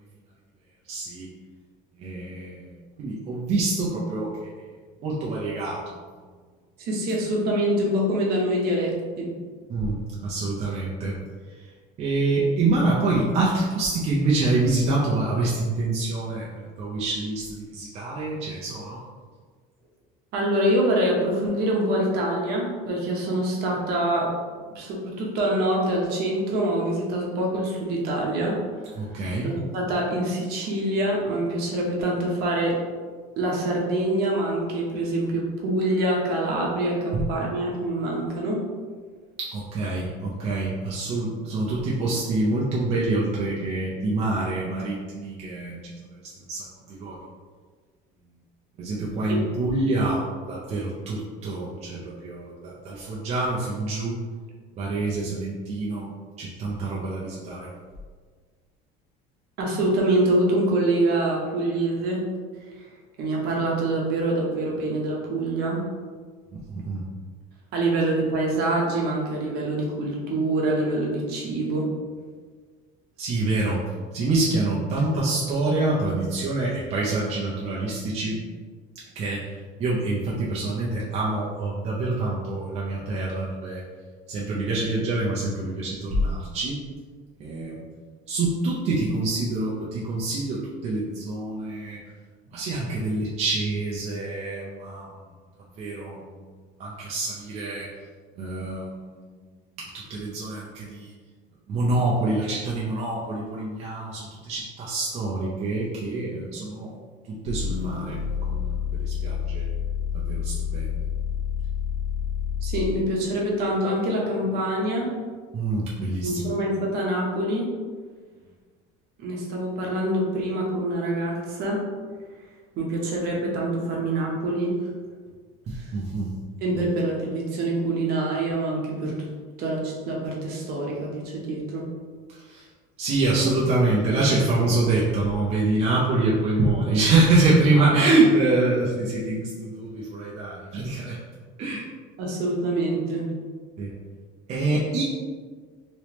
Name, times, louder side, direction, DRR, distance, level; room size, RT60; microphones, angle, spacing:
voice 1, 0.9-1.3 2.0-4.5 5.0-6.0 9.7-11.1 12.0-19.0 29.0-29.5 39.4-45.9 46.5-47.2 48.8-54.2 54.8-56.1 56.4-57.7 66.5-67.0 73.2-78.4 79.2-79.5 79.8-83.8 84.3-86.8 87.4-87.9 88.3-92.0 92.5-95.1 95.8-96.4 96.8-97.9 98.4-99.3 99.8-101.1 101.7-106.9 107.3-109.7 110.1-111.0 115.5-116.5 125.7-126.3 132.3-132.7 133.0-141.2 141.6-141.9 143.8-143.9 144.5-145.0, right 2 dB, 35° right, -5 dB, 0.5 m, -26 dB
voice 2, 6.8-9.3 20.3-24.3 24.7-28.6 29.4-32.8 33.4-38.6 49.3-49.4 59.6-62.2 62.8-62.9 63.2-65.8 67.7-71.9 112.6-115.1 116.2-117.7 119.2-121.8 122.7-124.7 125.8-125.9 126.6-129.1 129.6-131.9 138.0-138.1 142.2-143.3, right 1 dB, 55° right, -2 dB, 0.9 m, -25 dB
sound 1, 107.5-113.1, left 7 dB, 90° right, 0.6 m, -28 dB
3.3 x 3.0 x 2.9 m, 1.5 s
cardioid pair, 160°, 19 cm